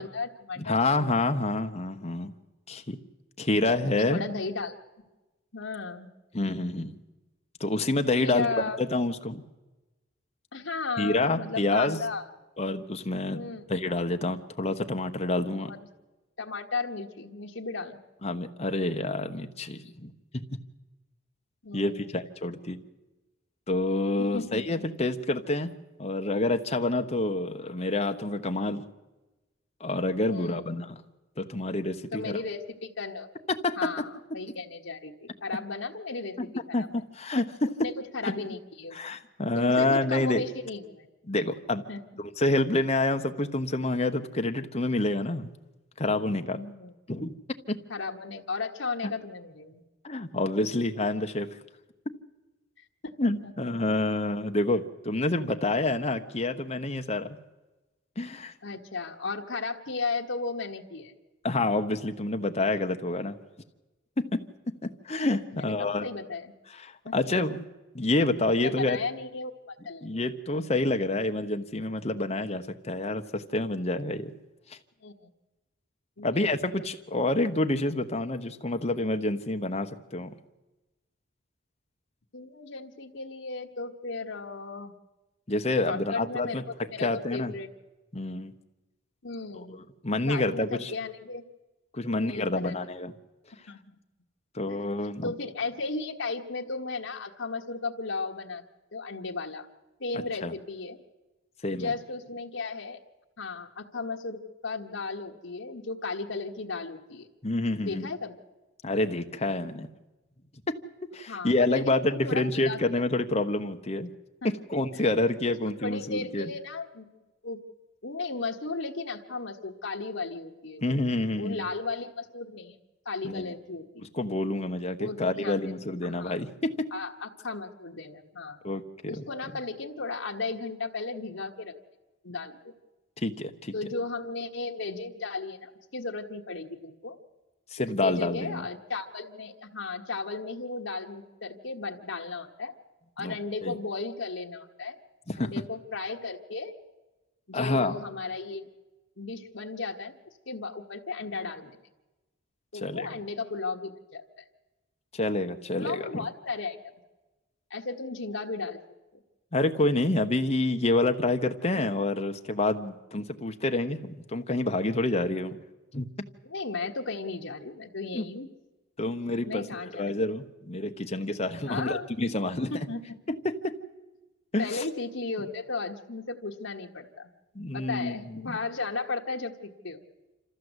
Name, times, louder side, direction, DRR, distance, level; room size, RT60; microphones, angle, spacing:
voice 1, 0.0-1.2 3.9-4.8 5.5-6.1 8.2-8.8 10.5-12.2 13.3-13.6 15.7-15.8 16.4-18.0 21.6-22.2 24.2-24.6 30.3-30.8 32.1-33.3 33.8-36.9 37.8-39.0 39.5-41.1 41.9-42.0 46.5-46.9 47.9-49.8 53.0-53.9 58.6-61.1 65.5-66.5 67.0-67.1 68.6-70.1 75.0-75.3 76.2-76.5 82.3-84.9 85.8-87.7 89.2-89.8 90.2-91.4 92.0-92.8 93.7-94.0 94.7-94.8 95.2-98.6 98.9-99.6 100.0-101.0 101.7-103.0 103.4-107.3 107.8-108.4 111.3-112.8 114.4-114.5 114.9-115.0 115.5-117.1 117.4-117.6 118.0-121.0 121.4-122.8 123.0-124.1 125.0-126.4 126.9-128.6 129.1-131.7 132.2-132.7 133.7-137.2 137.8-142.7 143.2-144.9 145.4-146.8 147.5-148.7 149.2-150.1 150.5-151.8 152.7-154.4 155.8-156.8 157.7-158.8 159.1-159.2 161.7-161.9 166.4-168.5 169.4-170.1 171.6-172.1 172.7-173.2 174.6-177.3 177.7-180.0, left 4 dB, 70° left, 1 dB, 1.3 m, -35 dB
voice 2, 0.6-2.3 2.7-3.0 3.4-4.2 6.3-7.0 7.6-8.5 8.8-9.4 11.0-12.0 12.6-13.4 13.7-15.7 18.2-20.6 21.7-22.8 23.7-28.8 29.8-31.0 31.4-32.4 33.5-34.1 36.4-36.5 36.7-37.9 38.2-38.4 38.9-40.4 41.3-41.8 42.4-45.5 46.0-46.6 47.1-47.3 47.7-47.8 50.0-51.5 53.2-57.4 58.2-58.5 61.4-63.4 64.2-64.5 64.8-66.1 66.8-67.6 67.9-69.0 70.0-74.3 76.2-80.3 85.5-86.6 87.0-87.5 88.1-88.5 90.0-90.9 91.9-93.1 94.5-95.3 100.4-100.5 101.6-101.9 107.4-108.1 108.8-109.9 110.7-114.1 114.4-116.5 120.8-121.6 123.2-123.5 124.1-126.9 128.6-129.2 133.2-133.7 137.7-138.7 143.2-143.3 143.6-143.7 145.3-145.6 147.5-147.9 152.8-153.1 155.1-156.2 159.5-165.6 165.9-166.1 168.1-168.3 169.0-172.9 173.3-173.7 174.5-174.8 177.5-178.2 178.5-178.6, left 2 dB, 30° left, 6 dB, 1.0 m, -28 dB
27.0 x 14.0 x 8.1 m, 1.1 s
head